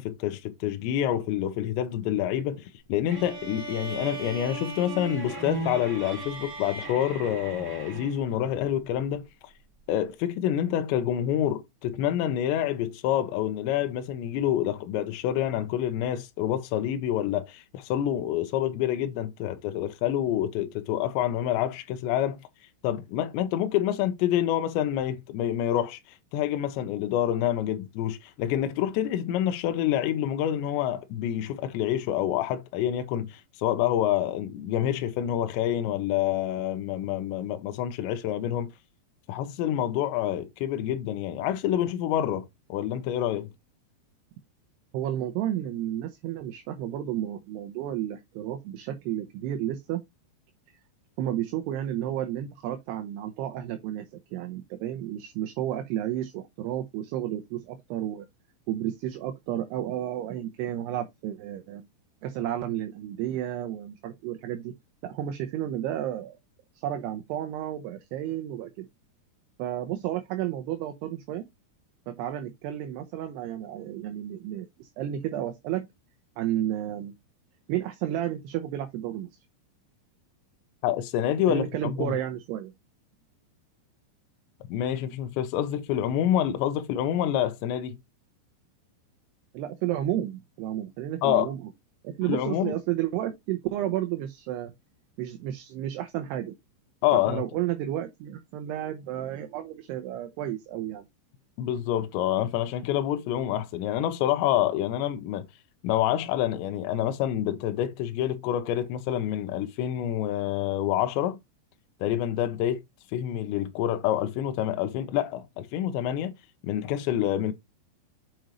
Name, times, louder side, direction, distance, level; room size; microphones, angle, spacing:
voice 1, 0.0-9.2 9.9-22.4 22.8-26.0 26.3-38.7 39.3-43.5 80.8-82.1 84.7-88.0 91.2-91.5 92.2-92.7 97.0-97.4 101.6-105.5 105.8-111.4 112.0-112.8 113.1-116.3 116.6-117.5, left 11 dB, 80° left, 3.0 m, -27 dB
sound 1, 3.1-8.4, right 3 dB, 20° right, 2.4 m, -37 dB
voice 2, 44.9-50.0 50.7-50.8 51.2-54.1 54.3-58.3 58.7-61.9 62.2-64.7 65.0-66.4 66.8-68.9 69.6-71.5 72.1-75.9 76.4-77.1 77.7-79.3 81.5-82.7 89.5-91.6 92.0-94.7 95.2-96.5 97.1-101.1, right 12 dB, 80° right, 2.6 m, -32 dB
7.7 x 5.1 x 3.0 m
omnidirectional pair, 5.3 m